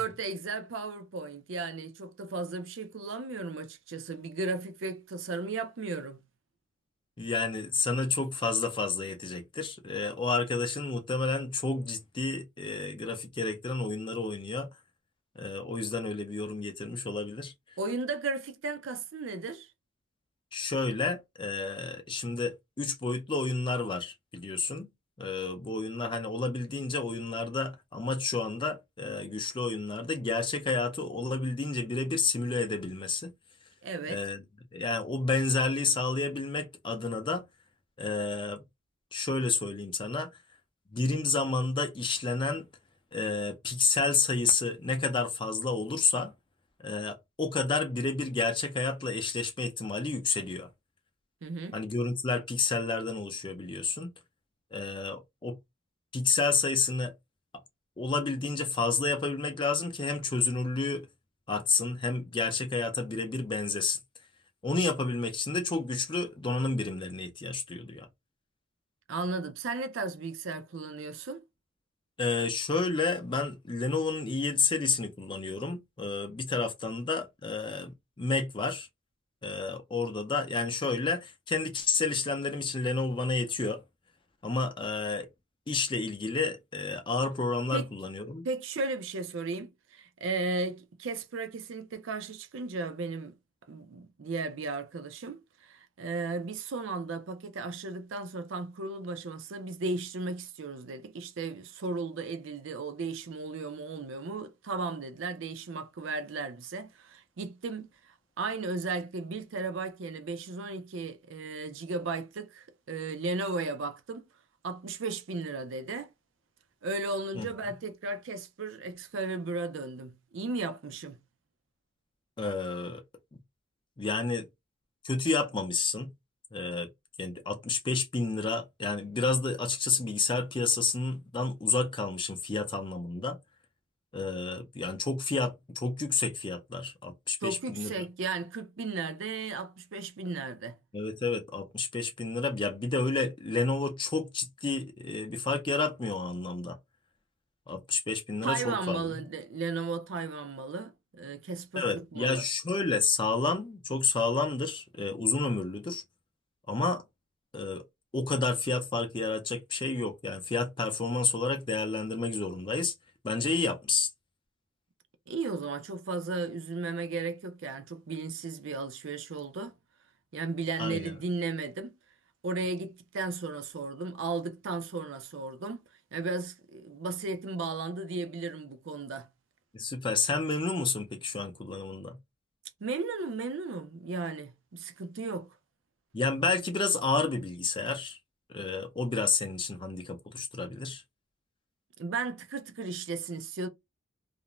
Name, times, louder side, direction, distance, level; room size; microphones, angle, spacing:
voice 1, 0.0-6.2 17.8-19.7 33.8-34.2 51.4-51.8 69.1-71.4 87.7-87.9 88.4-93.3 93.7-114.2 114.6-116.1 116.8-121.2 137.4-140.8 148.4-152.4 165.3-169.7 170.3-172.0 172.4-175.8 176.1-179.3 182.8-185.5 192.0-193.7, right 3 dB, 70° right, 0.5 m, -35 dB
voice 2, 7.2-14.7 15.4-17.8 20.5-24.9 25.2-33.3 34.1-34.4 34.7-37.5 38.0-38.6 39.1-40.3 40.9-42.7 43.1-46.3 46.8-50.7 51.7-54.1 54.7-55.6 56.1-57.1 58.0-61.1 61.5-64.0 64.6-68.1 72.2-78.9 79.4-83.8 84.4-85.3 85.7-88.5 117.3-117.5 122.4-123.0 123.3-123.4 124.0-124.5 125.0-126.1 126.5-126.9 127.2-133.4 134.1-138.0 140.9-146.8 147.7-149.2 151.8-156.0 156.7-157.0 157.5-157.8 158.1-162.9 163.2-164.1 170.8-171.2 179.7-182.2 186.1-188.2 188.5-191.0, left 4 dB, 25° left, 0.5 m, -30 dB
2.5 x 2.1 x 2.9 m
head